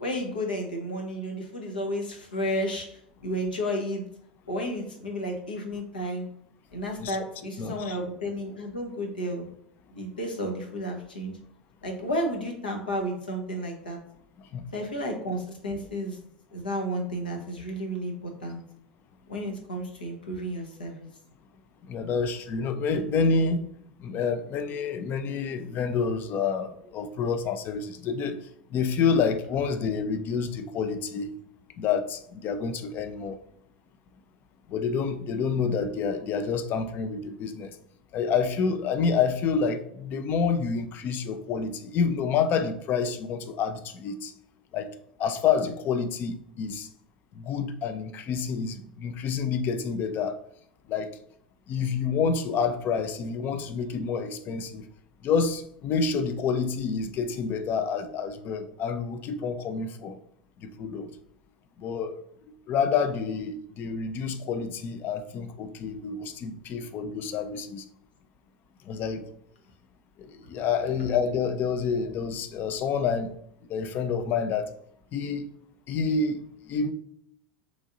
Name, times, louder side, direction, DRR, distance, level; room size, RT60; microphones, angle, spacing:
voice 1, 0.0-4.0 4.5-6.3 6.7-9.5 9.9-11.3 11.8-14.0 14.7-16.2 16.5-18.6 19.3-21.1, equal, 85° left, 1 dB, 0.9 m, -32 dB
voice 2, 7.6-8.0 14.5-14.6 21.9-23.7 24.0-28.4 28.7-31.3 31.8-33.4 34.7-37.7 38.1-44.3 44.7-44.9 45.2-46.9 47.4-50.4 50.9-51.1 51.7-54.9 55.2-60.2 60.6-61.1 61.8-62.2 62.7-67.8 68.9-69.2 70.2-73.3 73.7-74.7 75.1-75.5 75.9-76.4 76.7-76.9, left 5 dB, 40° left, 9 dB, 0.5 m, -28 dB
3.1 x 2.6 x 3.7 m, 0.69 s
figure-of-eight pair, 80°, 5 cm